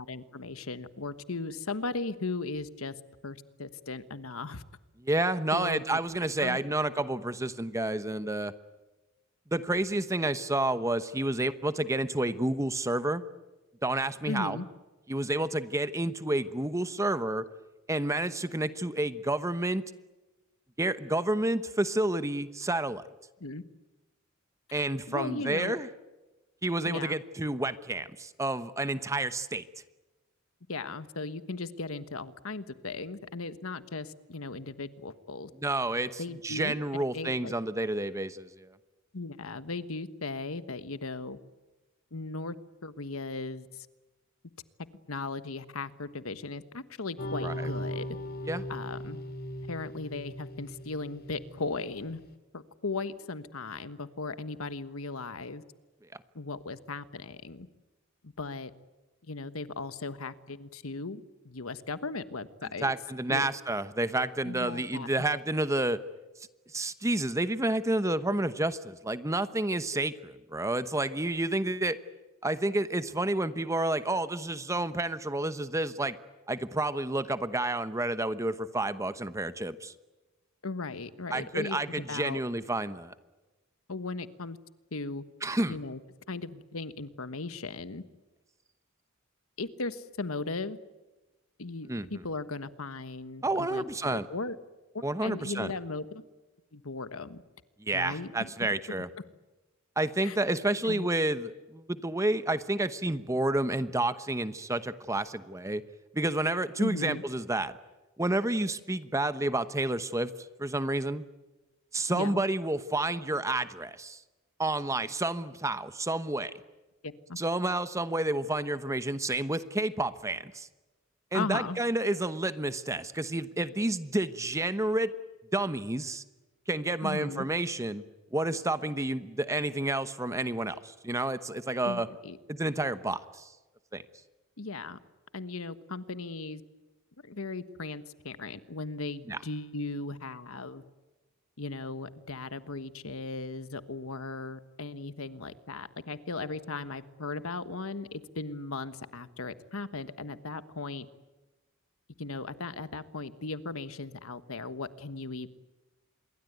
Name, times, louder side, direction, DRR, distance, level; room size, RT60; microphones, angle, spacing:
voice 1, 0.0-3.0 3.2-4.6 5.5-6.0 6.4-6.6 14.2-14.7 23.4-23.6 25.1-25.8 26.8-27.2 30.7-35.5 36.2-37.5 39.1-41.4 42.1-42.5 42.8-43.9 45.1-48.0 48.7-49.2 49.7-52.2 52.5-55.6 56.3-57.7 58.2-58.7 59.2-62.9 63.3-63.4 64.4-65.1 80.6-82.4 83.9-84.6 84.9-85.2 85.7-86.0 86.3-88.0 89.6-90.8 91.6-94.6 94.9-96.2 96.7-97.4 97.9-98.8 100.2-100.4 100.8-101.1 106.8-107.2 112.1-112.4 117.0-117.4 121.3-121.8 127.0-127.5 131.8-132.4 134.6-135.0 135.3-136.6 137.2-140.8 141.6-151.1 152.2-155.5, left 3 dB, 90° left, 13 dB, 1.3 m, -37 dB
voice 2, 5.0-8.5 9.5-13.2 13.8-14.6 15.1-17.5 17.9-19.8 20.8-23.0 24.7-25.9 26.6-29.6 35.6-38.7 47.4-47.5 48.5-48.6 62.8-66.0 66.7-72.0 72.4-76.2 76.5-79.9 81.3-83.1 85.4-85.8 91.9-92.2 93.4-94.3 95.0-95.7 97.8-99.1 100.0-105.8 106.1-107.7 108.2-110.3 110.6-111.2 111.9-114.2 114.6-116.5 117.4-120.7 121.3-125.1 125.5-126.2 126.7-128.0 128.3-132.1 132.5-133.5 133.9-134.0 139.3-139.4, right 2 dB, 15° right, 12 dB, 1.0 m, -30 dB
sound 1, 47.2-52.0, equal, 45° left, 2.3 m, -38 dB
27.0 x 22.5 x 9.4 m, 1.1 s
head